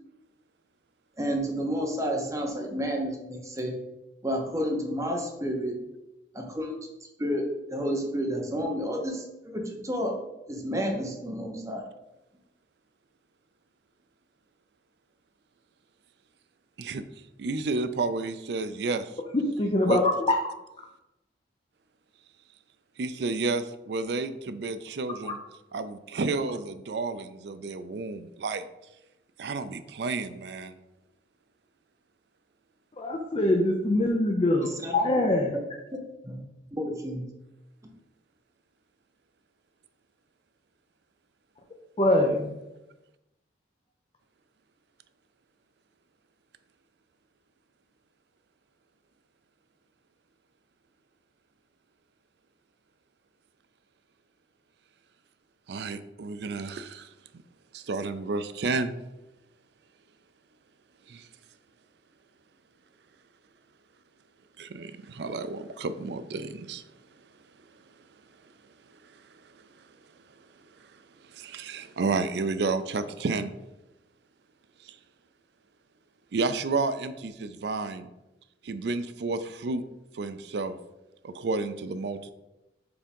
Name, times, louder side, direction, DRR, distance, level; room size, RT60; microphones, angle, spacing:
voice 1, 1.2-3.7 4.2-5.8 6.3-6.7 7.2-10.2 10.5-11.9 34.6-35.0 35.9-36.0 36.2-36.4 36.7-37.3, equal, 15° right, 2 dB, 0.9 m, -30 dB
voice 2, 17.4-19.1 19.8-20.0 23.0-25.4 25.7-28.6 29.4-30.8 55.7-57.1 57.7-59.0 61.1-61.3 64.6-66.8 69.0-69.2 69.5-69.7 70.8-70.9 71.2-73.5 74.8-75.0 76.3-78.1 78.6-79.8 80.1-80.8 81.2-82.3, right 3 dB, 65° right, 11 dB, 0.4 m, -31 dB
voice 3, 19.3-20.1 25.2-25.3 33.0-35.5 42.0-42.5, left 1 dB, 30° left, 2 dB, 0.5 m, -24 dB
4.9 x 3.6 x 5.3 m, 0.96 s
head